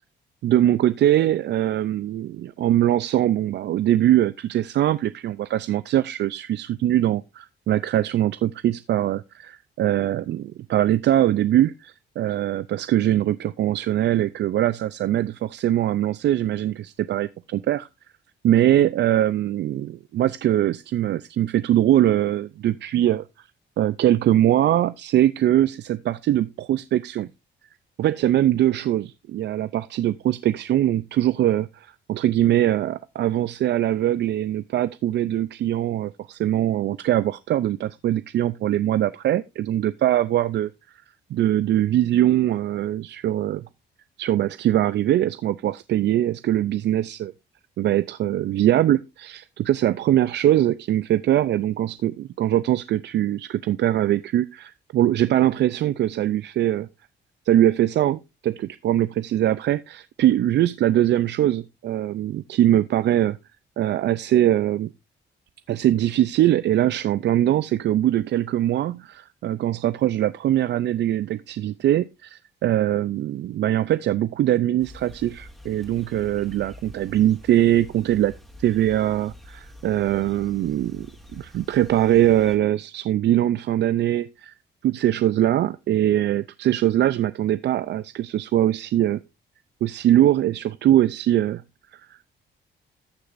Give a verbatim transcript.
De mon côté, hem, en me lançant, bon, bah, au début, heu, tout est simple et puis on va pas se mentir, je suis soutenu dans la création d'entreprise par, heu, hem, par l'État au début, heu, parce que j'ai une rupture conventionnelle et que voilà, ça ça m'aide forcément à me lancer. J'imagine que c'était pareil pour ton père. Mais, hem, moi ce que ce qui me ce qui me fait tout drôle, heu, depuis, heu heu, quelques mois, c'est que c'est cette partie de prospection. En fait, il y a même deux choses. Il y a la partie de prospection, donc toujours, heu, entre guillemets, heu, «avancer à l'aveugle» et ne pas trouver de clients, heu, forcément, ou en tout cas avoir peur de ne pas trouver de clients pour les mois d'après et donc de pas avoir de de de vision, heu, sur, heu, sur, bah, ce qui va arriver. Est-ce qu'on va pouvoir se payer? Est-ce que le business, heu, va être, heu, viable? Donc ça, c'est la première chose qui me fait peur et donc quand ce que quand j'entends ce que tu ce que ton père a vécu, pour le j'ai pas l'impression que ça lui fait, heu, ça lui a fait ça, hein. Peut-être que tu pourras me le préciser après. Puis juste la deuxième chose, hem, qui me paraît, heu heu, assez, hem, assez difficile et là je suis en plein dedans, c'est qu'au bout de quelques mois, heu, quand on se rapproche de la première année d'é d'activité, hem, bah, et en fait, il y a beaucoup d'administratifs et donc heu, de la comptabilité, compter de la T V A, hem, préparer, heu, le son bilan de fin d'année, toutes ces choses-là et heu, toutes ces choses-là, je m'attendais pas à ce que ce soit aussi, heu, aussi lourd et surtout aussi, heu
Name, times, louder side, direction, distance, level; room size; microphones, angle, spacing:
voice 1, 0.4-17.9 18.4-23.2 23.8-27.3 28.0-40.7 41.3-43.6 44.2-47.3 47.8-56.9 57.5-63.4 63.8-64.9 65.7-78.3 78.6-81.1 81.3-84.5 84.8-89.2 89.8-91.6 91.9-92.3, right 12 dB, 60° right, 0.4 m, -22 dB
sound 1, 74.8-82.6, left 1 dB, ahead, 2.5 m, -46 dB
14.0 x 6.5 x 2.5 m
cardioid pair, 90°, 20 cm